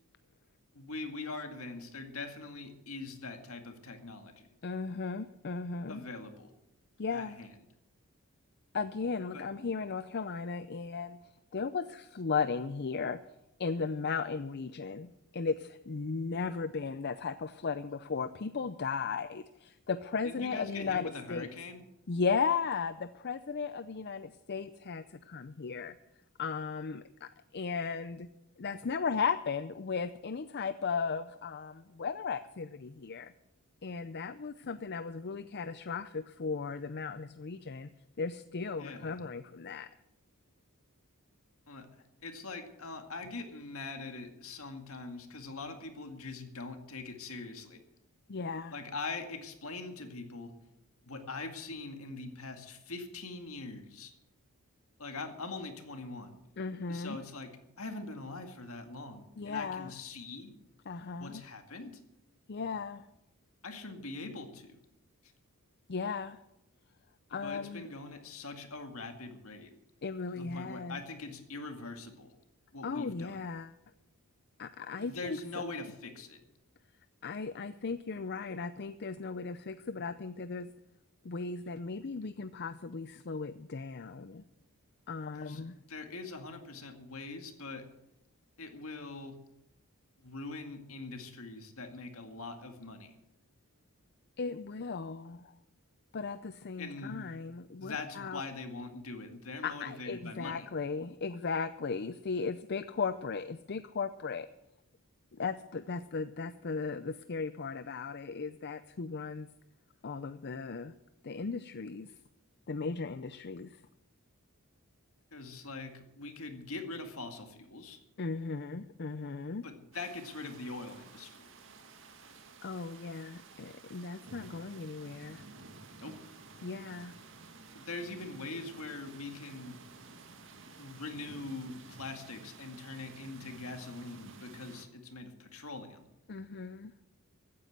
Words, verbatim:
We we are advanced. There definitely is that type of technology Mm-hmm. Mm-hmm. available Yeah. at hand. Again, look, But I'm here in North Carolina and there was flooding here in the mountain region, and it's never been that type of flooding before. People died. The didn't you president of guys the get hit United with a States, hurricane? yeah, the president of the United States had to come here. Um, and that's never happened with any type of um, weather activity here. And that was something that was really catastrophic for the mountainous region. They're still Yeah. recovering from that. Uh, It's like uh, I get mad at it sometimes because a lot of people just don't take it seriously. Yeah. Like I explain to people what I've seen in the past fifteen years. Like I'm, I'm only twenty-one. Mm-hmm. So it's like I haven't been alive for that long. And I Yeah. can see Uh-huh. what's happened. Yeah. I shouldn't be able to. Yeah. But it's been Um, going at such a rapid rate it to really the point where I has. think it's irreversible what Oh we've done. yeah. I, I think There's so. no way to fix it. I, I think you're right. I think there's no way to fix it, but I think that there's ways that maybe we can possibly slow it down. Um, There is one hundred percent ways, but it will ruin industries that make a lot of money. it will, but at the same And time, that's without why they won't do it. They're I, I- motivated by money. exactly, exactly. See, it's big corporate. It's big corporate. That's the that's the that's the the scary part about it is that's who runs all of the the industries, the major industries. Because, like, we could get rid of fossil fuels, Mm-hmm. Mm-hmm. but that gets rid of the oil industry. Oh yeah, and that's not going anywhere. Nope. Yeah. There's even ways where we can renew plastics and turn it into gasoline because it's made of petroleum. Mm-hmm.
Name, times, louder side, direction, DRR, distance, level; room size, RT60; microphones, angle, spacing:
voice 1, 0.7-4.5 5.9-6.5 7.1-7.5 9.3-9.4 20.2-21.8 38.8-39.2 41.7-41.9 42.2-47.8 48.7-50.5 51.0-54.1 55.0-56.4 56.9-57.5 57.8-60.5 61.2-62.0 63.6-64.8 65.2-65.3 67.3-69.7 70.4-72.3 72.7-73.4 75.0-76.4 85.3-85.6 85.9-87.9 88.6-89.4 90.2-93.1 96.8-97.3 97.8-100.7 115.3-118.0 119.6-121.5 126.0-126.2 127.7-129.7 130.8-136.1, left 3 dB, 65° left, 6 dB, 2.1 m, -43 dB
voice 2, 4.6-6.0 7.0-7.4 8.7-11.2 11.5-13.2 13.6-21.5 22.1-25.9 26.4-28.3 28.6-33.3 33.8-37.9 38.2-39.9 48.3-48.7 56.6-57.2 59.4-59.9 60.9-61.4 62.5-63.1 65.9-66.4 67.3-67.9 70.0-71.0 72.8-73.7 74.6-75.4 77.2-80.7 81.2-84.4 85.1-85.7 94.4-95.5 96.1-98.4 99.6-104.5 105.3-109.5 110.0-110.9 111.2-112.1 112.7-113.7 118.2-119.6 122.6-125.4 126.6-127.1 136.3-136.9, left 5 dB, 50° left, 12 dB, 0.5 m, -36 dB
Rain and distant thunder, 119.9-134.9, right 3 dB, 60° right, 2.0 m, -53 dB
15.5 x 9.6 x 8.1 m, 0.88 s
head